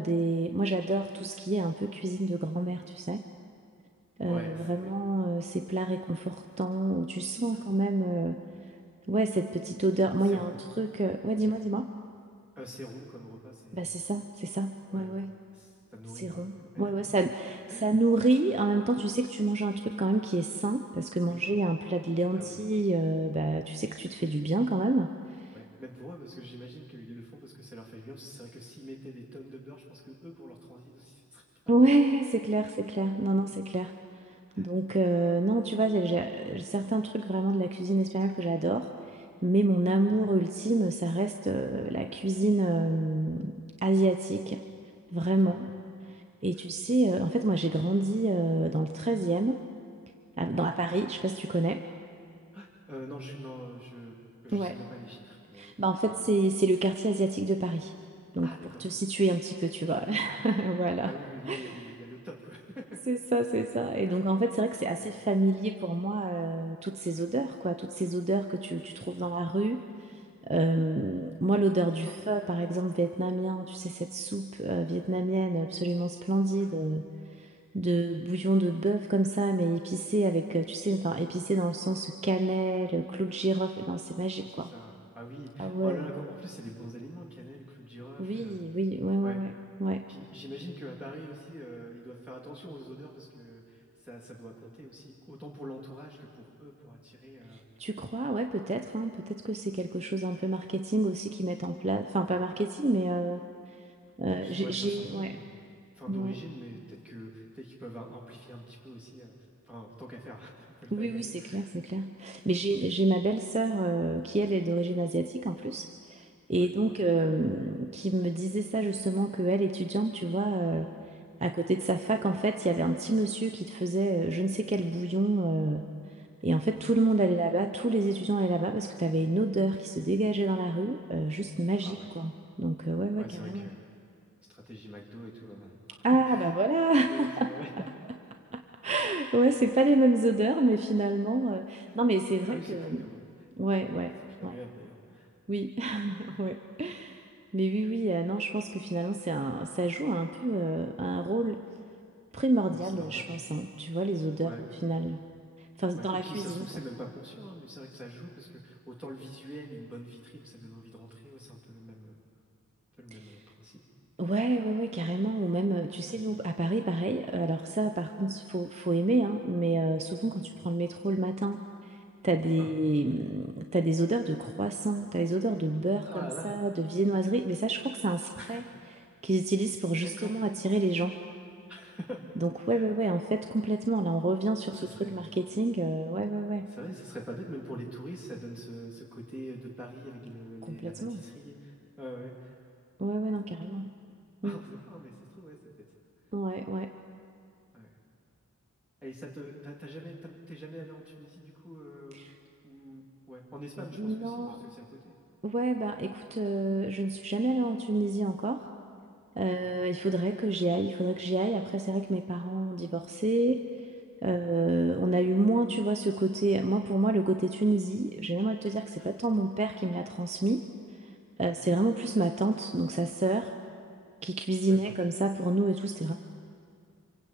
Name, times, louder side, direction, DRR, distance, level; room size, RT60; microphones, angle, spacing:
voice 1, 0.0-3.2 4.2-8.4 9.1-11.9 13.7-15.3 16.2-25.1 25.4-25.5 31.7-33.9 34.3-44.6 45.1-45.7 46.1-49.6 50.4-51.8 54.5-54.7 55.6-57.9 58.3-58.5 58.8-61.1 61.5-61.7 63.1-70.2 70.5-77.1 77.4-84.7 85.6-86.0 88.2-89.5 89.8-90.1 97.8-103.4 104.2-105.3 106.1-106.4 110.9-120.9 121.4-125.9 126.4-132.3 132.6-133.7 136.0-137.5 138.5-143.0 143.6-144.1 144.4-144.6 145.5-147.2 147.5-151.6 152.3-154.5 154.8-155.2 155.8-156.7 164.2-171.6 171.9-172.0 172.2-178.6 179.2-181.2 182.4-186.7 190.8-191.2 193.0-193.9 194.4-194.6 196.3-196.9 202.1-202.2 204.0-204.6 205.4-208.7 209.3-213.6 214.2-220.6 221.0-221.1 221.4-223.5 224.2-226.1, right 2 dB, 30° right, 6 dB, 0.8 m, -28 dB
voice 2, 4.3-4.9 7.5-7.6 10.2-10.7 11.4-11.6 12.6-13.9 14.9-15.2 15.5-17.0 17.7-17.9 21.2-21.5 22.3-22.6 25.5-31.4 31.8-32.0 34.6-34.7 45.5-45.7 46.5-46.6 50.6-50.8 52.5-54.2 54.4-55.8 56.0-56.1 58.4-58.9 59.9-60.3 61.0-63.0 64.1-64.2 65.0-65.1 69.2-69.3 72.0-72.3 76.6-76.7 77.9-78.0 84.4-88.6 89.2-89.5 90.1-97.6 104.3-105.7 105.9-109.4 109.6-111.7 112.4-112.6 116.6-117.0 121.5-121.6 131.7-132.1 133.2-133.9 134.5-136.6 137.0-137.9 141.8-142.0 142.5-143.5 144.4-145.3 146.1-146.3 152.7-153.4 154.4-154.7 155.9-162.2 163.0-163.8 166.0-166.2 170.4-170.5 172.6-172.7 176.0-176.6 178.4-178.6 180.0-180.4 181.7-182.2 182.7-182.8 184.7-185.2 186.7-192.6 193.5-193.7 194.4-195.9 197.7-198.0 199.0-202.2 202.6-205.1 209.5-209.7 214.3-214.4 219.0-219.1 221.4-221.5 224.7-224.9, equal, 5° right, -3 dB, 2.4 m, -45 dB
27.0 x 25.5 x 8.5 m, 2.3 s
head